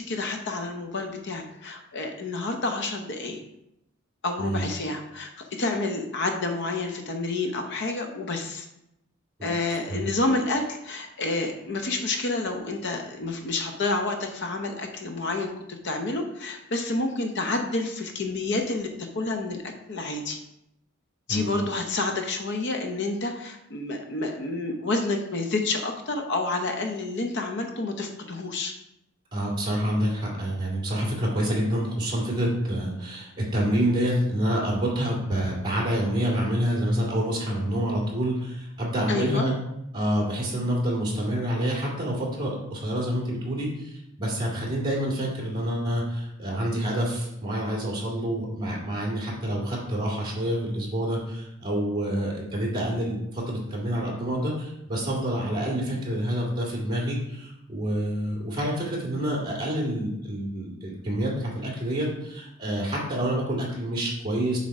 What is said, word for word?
كده حتى على الموبايل بتاعِك آآ النهارده عشر دقايق أو ربع إمم. ساعة، تعمل عَدّة معيّن في تمرين أو حاجة وبس. إمم، آآ فهمت. نظام الأكل آآ ما فيش مشكلة لو أنت مف مش هتضيّع وقتك في عمل أكل معيّن كنت بتعمله، بس ممكن تعدِّل في الكميات اللي بتاكلها من الأكل العادي. دي برضه إمم. هتساعدك شوية إن أنت م م م وزنك ما يزيدش أكتر أو على الأقل اللي أنت عملته ما تفقدهوش. آه، بصراحة عندك حق، يعني بصراحة فكرة كويسة جدًا، خصوصًا فكرة آه، التمرين ديّة إن أنا أربطها ب بعادة يومية باعملها، زي مثلًا أول ما أصحى من النوم على طول أبدأ أعملها، أيوه، آه، بحيث إن أنا أفضل مستمر عليها حتى لو فترة قصيرة زي ما أنتِ بتقولي، بس هتخلّيني دايمًا فاكر إن أنا آآ عندي هدف معيّن عايز أوصل له، مع مع إني حتى لو خدت راحة شوية في الأسبوع ده، أو آه، ابتديت أقلل فترة التمرين على قد ما أقدر، بس أفضل على الأقل فاكر الهدف ده في دماغي. و وفعلًا فكرة إن أنا أقلل ال الكميات بتاعة الأكل ديّة، آآ حتى لو أنا باكل أكل مش كويس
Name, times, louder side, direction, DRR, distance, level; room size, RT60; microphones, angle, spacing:
voice 1, 0.0-3.4 4.2-8.7 9.4-19.6 19.9-20.4 21.3-28.7 39.1-39.5, left 2 dB, 55° left, 4 dB, 0.8 m, -29 dB
voice 2, 29.3-39.5 39.9-64.6, equal, 20° right, -3 dB, 2.2 m, -27 dB
7.4 x 3.7 x 5.4 m, 0.84 s
head